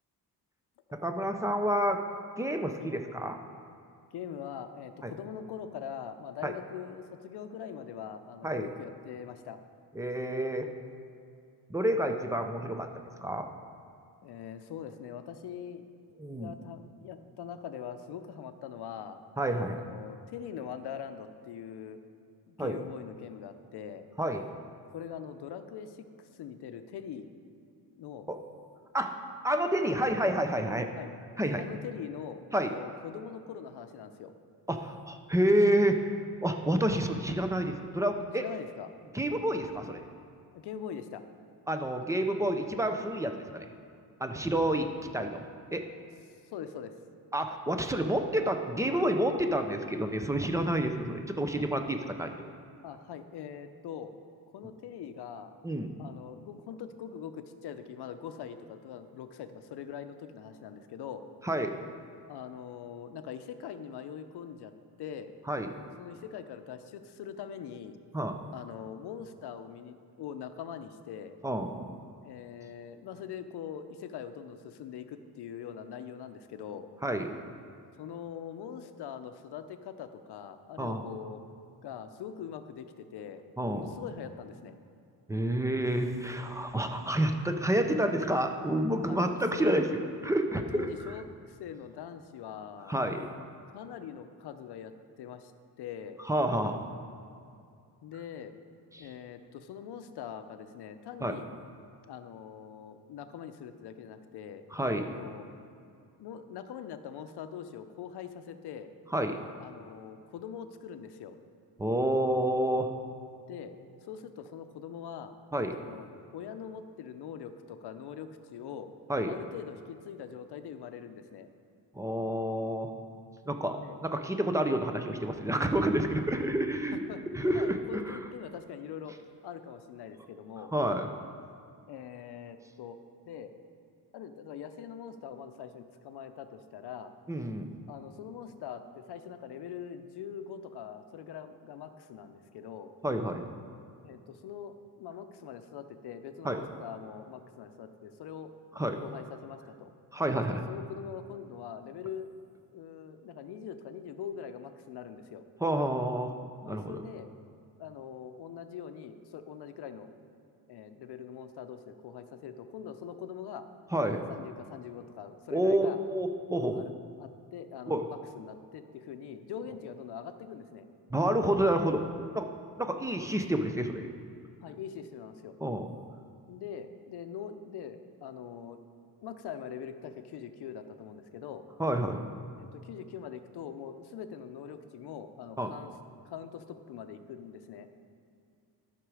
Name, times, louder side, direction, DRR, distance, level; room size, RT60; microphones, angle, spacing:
voice 1, 0.9-2.0 2.4-3.4 5.0-5.1 6.4-6.5 8.4-8.7 9.9-10.7 11.7-12.9 13.2-13.5 16.2-16.6 19.4-19.8 22.6-22.8 24.2-24.5 28.3-28.4 28.9-29.2 29.4-30.9 31.4-31.6 32.5-32.7 34.7-36.0 36.4-38.4 39.1-40.1 41.7-43.6 44.2-44.9 45.1-45.4 45.7-45.8 47.3-52.5 55.6-56.0 61.4-61.7 65.5-65.7 68.1-68.4 71.4-71.9 77.0-77.3 80.8-81.0 83.6-83.9 85.3-89.8 90.2-91.1 92.9-93.3 96.3-96.9 98.9-99.1 101.2-101.3 104.7-105.1 109.1-109.4 111.8-112.9 115.5-115.8 119.1-119.3 122.0-122.9 123.5-127.0 127.3-128.2 130.7-131.1 137.3-137.7 143.0-143.5 146.4-146.6 148.8-149.0 150.1-150.6 155.6-156.3 156.6-157.0 163.9-164.2 165.5-166.8 167.9-168.0 171.1-172.0 172.3-172.5 172.8-174.1 175.6-175.9 181.8-182.2 185.6-185.7, right 1 dB, 10° right, 6 dB, 0.5 m, -29 dB
voice 2, 4.1-9.6 14.2-15.9 16.4-19.2 19.7-22.0 22.5-24.1 24.9-27.3 27.9-28.3 31.0-31.1 31.6-34.3 38.4-38.9 40.5-41.2 44.7-44.9 46.4-46.9 51.6-51.7 52.8-54.1 54.5-55.5 56.0-61.2 62.3-64.7 65.0-65.3 66.0-68.0 68.5-71.3 72.2-76.9 78.0-81.4 81.8-84.8 89.1-89.7 90.7-93.0 93.7-94.9 95.2-95.5 95.8-96.2 98.0-98.5 99.0-101.5 102.1-104.7 105.2-105.4 106.2-108.9 109.6-111.4 113.5-113.7 114.1-115.3 115.8-116.1 116.3-118.9 119.3-121.5 123.8-124.0 126.9-129.2 129.4-130.7 131.9-133.0 133.3-133.5 134.1-137.1 137.9-142.9 144.0-148.5 148.8-149.9 150.5-152.3 152.7-155.4 156.7-157.3 157.8-160.1 160.7-163.6 164.3-166.0 166.7-170.9 174.6-175.6 176.5-178.8 179.2-181.6 182.6-185.9 186.2-187.9, left 8 dB, 75° left, 9 dB, 0.7 m, -43 dB
12.5 x 6.0 x 4.8 m, 2.4 s
cardioid pair, 125°, 40 cm